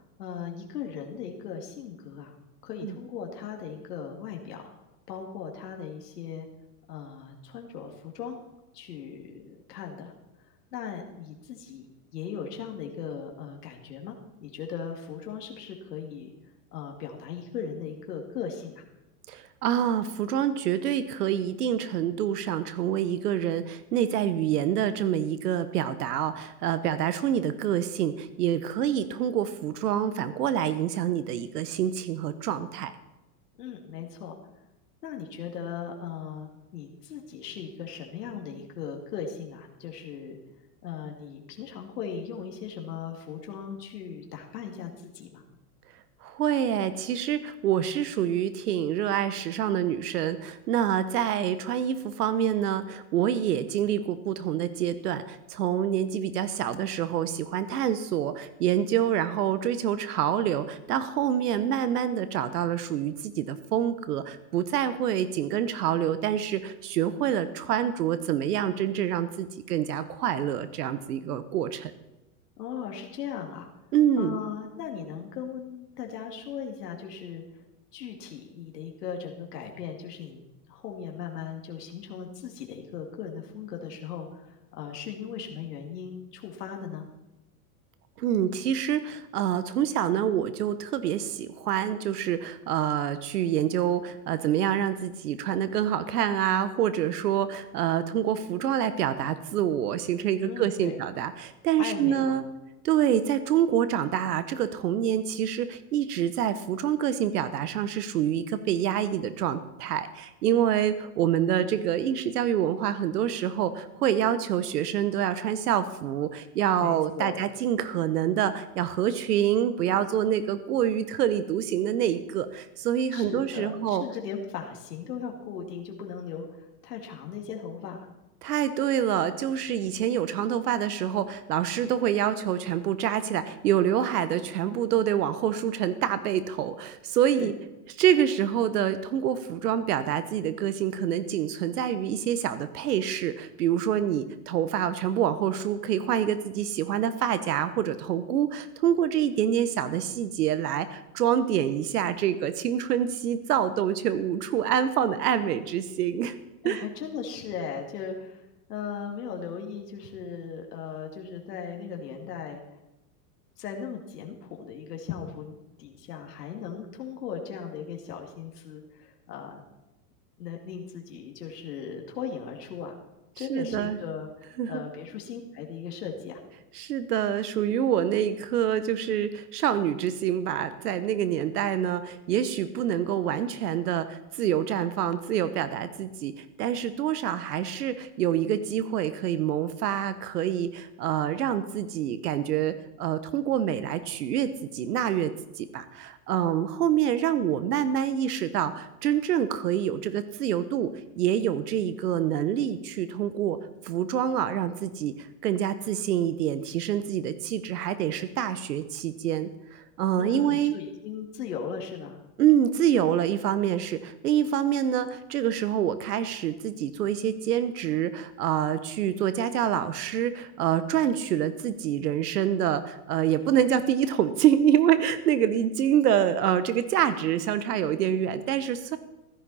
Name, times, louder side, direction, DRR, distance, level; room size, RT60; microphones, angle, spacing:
voice 1, 0.2-2.4 2.6-4.7 5.1-6.5 6.9-8.4 8.7-10.1 10.7-11.9 12.1-16.3 16.7-18.8 33.6-34.4 35.0-40.4 40.8-45.4 72.6-73.7 74.2-77.4 77.9-80.4 80.7-87.0 100.4-101.0 101.8-102.4 116.8-117.4 123.1-128.1 137.4-137.5 156.6-162.6 163.6-169.6 170.4-173.0 173.4-174.3 174.7-176.4 210.2-212.2, left 7 dB, 90° left, 2 dB, 2.5 m, -38 dB
voice 2, 19.3-32.9 46.2-71.9 73.9-74.4 88.2-102.4 102.8-124.0 128.4-137.5 138.0-156.3 156.6-156.8 173.4-174.0 174.6-174.8 176.7-195.3 195.6-200.9 201.2-203.6 203.8-210.8 212.4-229.0, right 10 dB, 85° right, 12 dB, 1.2 m, -26 dB
15.5 x 14.0 x 4.3 m, 0.99 s
supercardioid pair, 140°, 46 cm